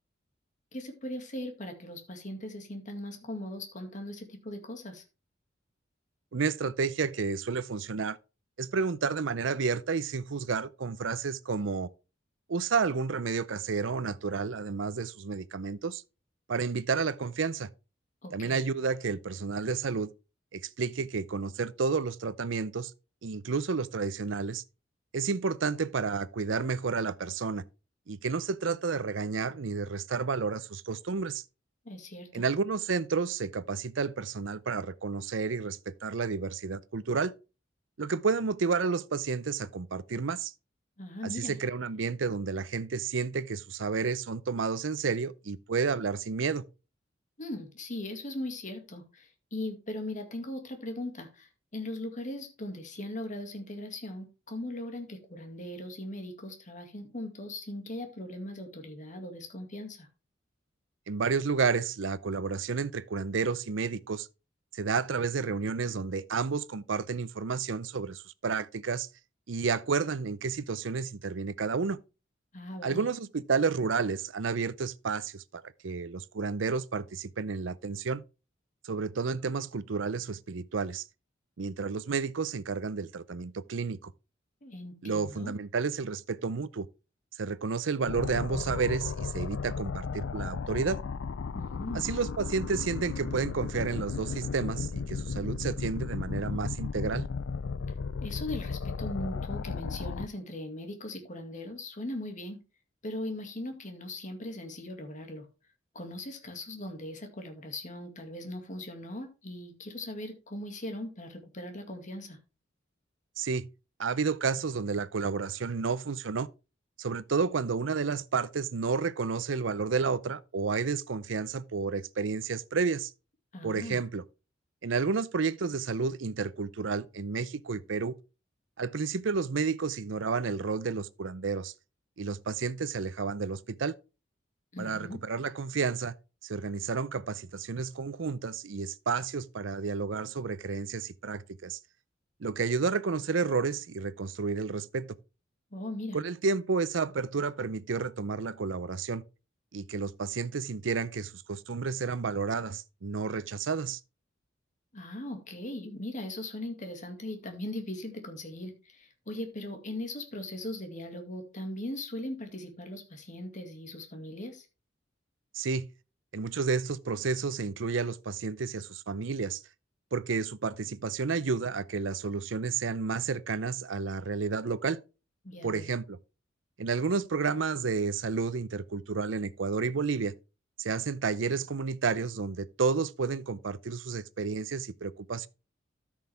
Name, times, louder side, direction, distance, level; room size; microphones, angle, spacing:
voice 1, 0.7-5.0 18.2-18.6 31.9-32.5 41.0-41.6 47.4-60.1 72.5-73.1 84.6-85.6 91.5-92.1 98.2-102.6 103.0-105.5 105.9-112.4 123.5-124.1 134.7-135.2 145.7-146.2 154.9-164.7 175.4-175.9, left 1 dB, 40° left, 2.2 m, -39 dB
voice 2, 6.3-8.2 8.6-11.9 12.5-16.0 16.5-17.7 18.3-20.1 20.5-22.9 23.2-24.6 25.1-27.6 28.1-31.4 32.3-37.3 38.0-40.5 41.3-46.6 61.1-64.3 64.7-69.1 69.5-72.0 72.8-78.2 78.8-81.0 81.6-84.1 85.0-86.9 87.4-91.0 91.9-97.3 113.4-113.7 114.0-116.5 117.0-123.1 123.6-124.2 124.8-128.1 128.8-131.7 132.2-133.9 134.8-136.1 136.4-141.8 142.4-145.1 146.1-149.2 149.7-154.0 165.5-165.9 166.3-169.6 170.1-175.0 175.6-176.2 176.8-180.3 180.8-185.5, right 5 dB, 75° right, 0.6 m, -31 dB
sound 1, 88.1-100.3, left 5 dB, 85° left, 0.5 m, -35 dB
13.0 x 6.3 x 3.4 m
head